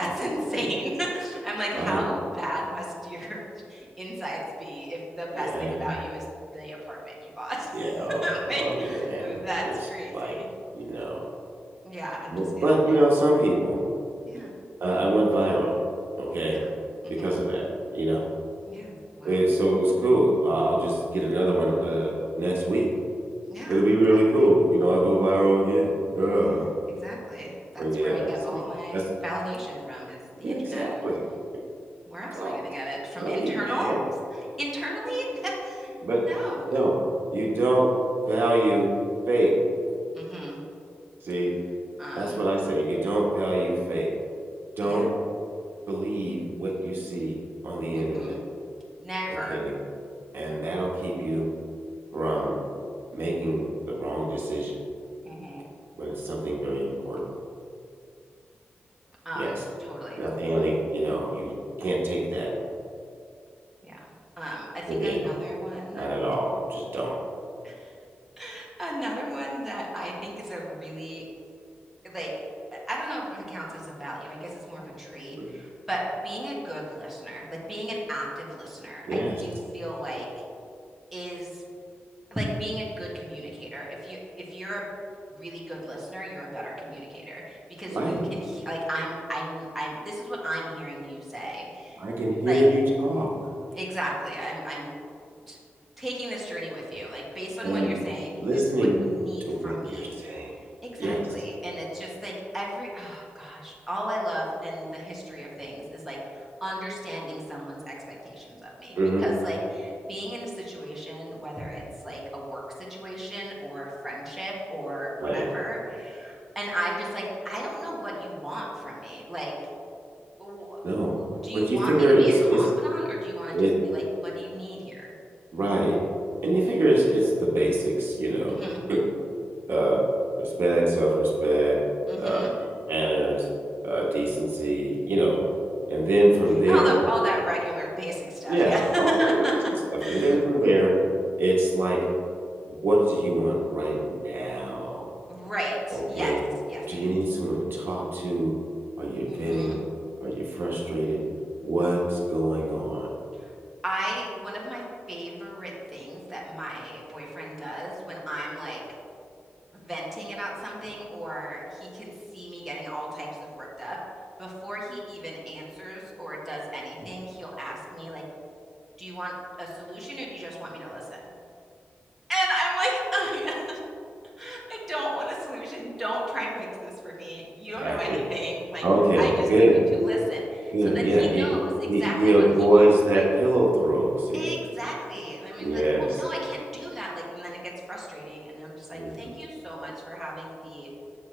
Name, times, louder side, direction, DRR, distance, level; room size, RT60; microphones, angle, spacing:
voice 1, 0.0-6.2 6.5-7.9 8.2-10.5 11.8-13.0 14.2-14.5 16.4-16.7 17.0-17.4 18.7-19.4 23.5-23.8 24.1-24.5 26.4-30.9 32.1-33.9 34.3-35.9 36.2-36.7 40.1-40.6 42.0-42.4 44.8-45.1 47.9-48.4 49.0-49.6 55.2-55.6 59.2-60.2 63.8-64.0 64.4-66.1 67.6-67.9 68.4-71.3 72.0-72.3 72.9-80.3 81.1-81.6 82.3-84.8 85.3-92.0 92.5-92.6 93.7-94.9 95.5-95.6 96.0-100.2 100.8-112.6 112.9-119.5 120.4-120.8 121.1-123.7 123.9-125.1 128.5-128.8 132.1-132.5 136.7-139.5 140.0-140.4 145.3-146.4 146.7-147.0 149.3-149.8 153.4-153.5 153.8-158.8 159.7-164.0 164.4-168.2 169.0-171.3 172.3-173.8 174.4-178.8 179.1-179.6 179.9-182.9 183.1-183.2 184.3-190.9, right 1 dB, 5° right, -5 dB, 1.6 m, -34 dB
voice 2, 5.3-5.9 7.7-9.7 10.1-10.4 10.7-11.2 12.3-13.8 14.8-15.7 16.2-16.6 17.1-18.2 19.2-22.9 23.7-26.7 27.8-28.6 28.9-29.1 30.4-31.2 32.3-32.6 33.2-34.0 36.0-36.3 36.7-37.0 37.3-37.9 38.3-38.9 39.3-39.6 41.2-41.5 42.1-44.1 44.8-45.1 45.9-48.4 49.3-49.7 50.3-51.5 52.1-52.6 53.1-54.8 56.0-57.2 59.3-59.5 60.2-61.5 61.8-62.5 64.9-65.3 65.9-67.2 75.4-75.5 79.1-79.4 87.9-88.2 92.0-93.5 97.6-97.9 98.4-99.0 99.4-100.5 101.0-101.3 109.0-109.2 115.2-115.5 120.8-121.2 121.5-122.7 123.5-123.8 125.5-126.0 126.4-128.6 128.9-129.0 129.7-130.0 130.4-131.8 132.2-133.5 133.8-135.4 135.9-136.9 138.5-139.6 140.0-141.0 141.4-142.1 142.6-145.1 145.9-146.4 146.9-148.5 149.0-149.8 150.2-151.2 151.6-153.1 177.8-178.2 178.8-179.8 180.7-181.5 181.9-184.5 185.6-186.2 188.9-189.1, right 1 dB, 65° right, -3 dB, 1.3 m, -24 dB
7.6 x 7.1 x 3.3 m, 2.4 s
wide cardioid pair, 120°, 4 cm